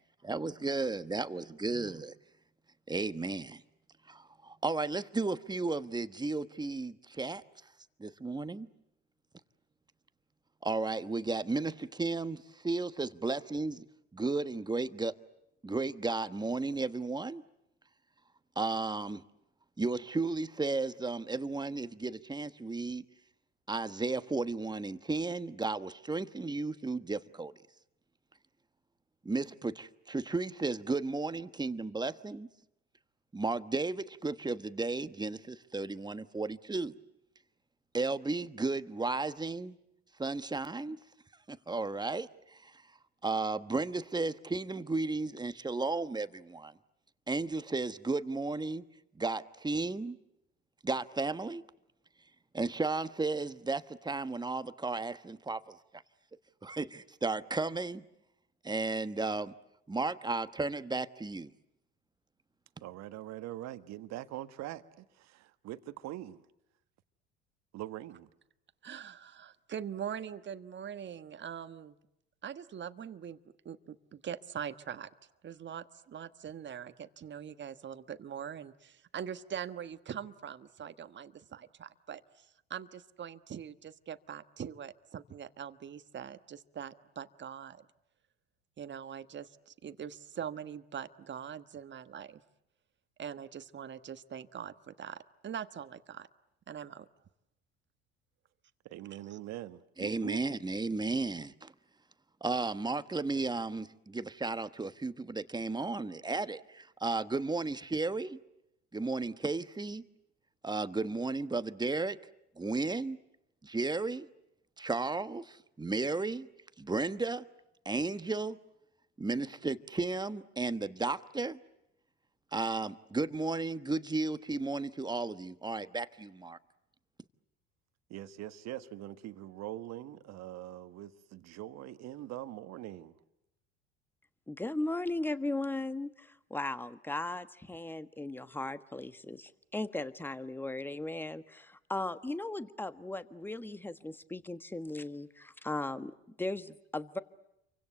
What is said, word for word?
That was good. That was good. Amen. All right, let's do a few of the G O T chats this morning. All right, we got Minister Kim Seal says blessings, good and great, go- great God morning, everyone. Um, yours truly says, um, everyone, if you get a chance, read Isaiah forty-one and ten. God will strengthen you through difficulties. Miss Patrice says, good morning, kingdom blessings. Mark David, scripture of the day, Genesis thirty-one and forty-two. L B, good rising, sunshines. All right. Uh, Brenda says, kingdom greetings and shalom, everyone. Angel says, good morning, God team, God family. And Sean says, that's the time when all the car accident prophets start coming. And um, Mark, I'll turn it back to you. All right, all right, all right. Getting back on track with the Queen, Lorraine. Good morning, good morning. Um, I just love when we get sidetracked. There's lots, lots in there. I get to know you guys a little bit more and understand where you've come from, so I don't mind the sidetrack. But I'm just going to just get back to what something that L B said, just that, but God. You know, I just, there's so many but gods in my life. And I just want to just thank God for that. And that's all I got. And I'm out. Amen, amen. Amen, amen. Uh, Mark, let me um, give a shout out to a few people that came on at it. Uh, good morning, Sherry. Good morning, Casey. Uh, good morning, Brother Derek, Gwen, Jerry, Charles, Mary, Brenda, Angel, Minister Kim, and the doctor. Um, good morning, good G O T morning to all of you. All right, back to you, Mark. Yes, yes, yes. We're going to keep it rolling uh, with joy in the morning. Good morning, everyone. Wow, God's hand in your hard places. Ain't that a timely word? Amen. Uh, you know what? Uh, what really has been speaking to me? Um, there's a verse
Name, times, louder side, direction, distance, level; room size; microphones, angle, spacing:
voice 1, 0.2-2.1 2.9-3.6 4.1-7.4 8.0-8.7 10.6-13.8 14.1-15.1 15.6-17.4 18.5-19.2 19.8-23.0 23.7-27.5 29.2-32.5 33.3-36.9 37.9-39.7 40.2-41.0 41.5-42.8 43.2-46.7 47.3-48.9 49.1-50.2 50.8-51.6 52.5-56.0 56.6-58.1 58.6-59.5 59.9-61.5 100.0-101.7 102.4-108.4 108.9-110.0 110.6-112.2 112.6-113.2 113.6-114.3 114.8-116.5 116.8-117.4 117.8-118.6 119.2-121.6 122.5-126.6, right 3 dB, 15° right, 1.2 m, -34 dB
voice 2, 62.8-66.4 67.7-68.3 98.8-100.4 128.1-133.1, right 14 dB, 55° right, 1.4 m, -43 dB
voice 3, 68.8-72.0 72.4-73.4 73.6-75.1 75.4-87.9 88.8-92.4 93.2-96.3 96.7-97.1 99.1-99.4, right 8 dB, 35° right, 1.4 m, -43 dB
voice 4, 134.5-146.1 146.4-147.2, left 2 dB, 5° left, 1.3 m, -37 dB
29.5 x 24.5 x 8.1 m
hypercardioid pair, 65°, 32 cm